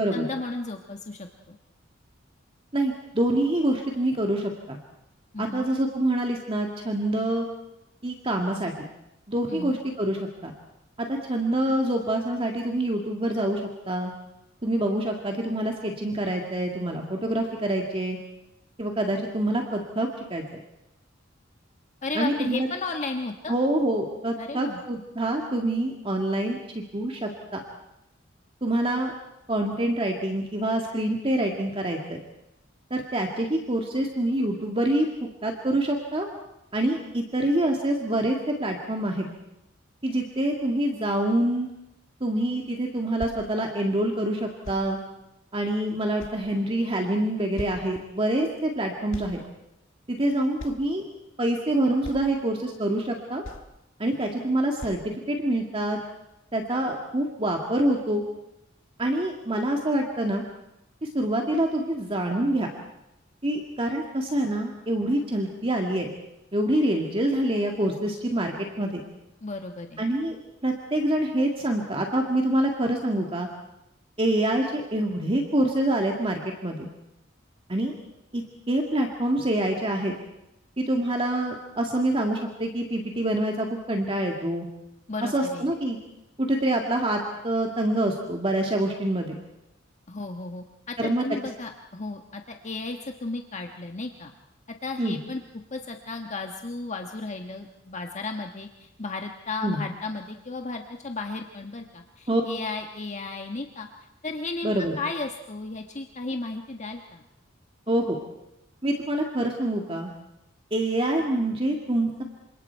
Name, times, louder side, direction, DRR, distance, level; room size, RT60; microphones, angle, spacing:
voice 1, 0.0-1.6 5.3-5.7 9.5-9.8 22.0-23.5 24.4-24.8 69.4-70.0 85.1-85.7 90.1-94.3 94.8-95.4 95.7-103.9 104.2-107.2, left 3 dB, 35° left, 4 dB, 1.3 m, -34 dB
voice 2, 2.7-4.8 5.4-7.5 8.0-8.9 9.3-10.5 11.0-13.6 13.9-14.1 14.6-18.2 18.8-20.6 22.1-22.7 23.5-27.6 28.6-29.1 29.5-32.2 32.9-35.1 35.4-36.3 36.7-39.3 40.0-41.7 42.2-45.0 45.5-49.4 50.1-51.0 51.4-53.4 54.0-56.0 56.5-58.2 59.0-60.4 61.0-62.7 63.4-66.1 66.5-69.0 70.0-70.4 70.6-73.5 74.2-76.9 77.7-77.9 78.3-80.2 80.8-84.7 85.3-86.0 86.4-89.3 91.0-91.3 95.0-95.2 99.6-99.8 102.3-102.4 104.6-104.9 107.9-108.2 108.8-110.1 110.7-112.2, right 1 dB, 30° right, 1 dB, 2.0 m, -26 dB
sound 1, 43.2-43.4 44.6-44.9 45.6-45.7 46.2-46.8 47.2-47.3 47.6-47.8 49.1-49.4 49.7-49.8 50.6-50.8 51.5-51.6 52.0-52.4 53.1-53.2 53.4-53.8 54.2-54.3 54.8-55.0 55.6-55.7, left 1 dB, 80° left, 1.7 m, -39 dB
28.5 x 26.0 x 4.6 m, 0.88 s
head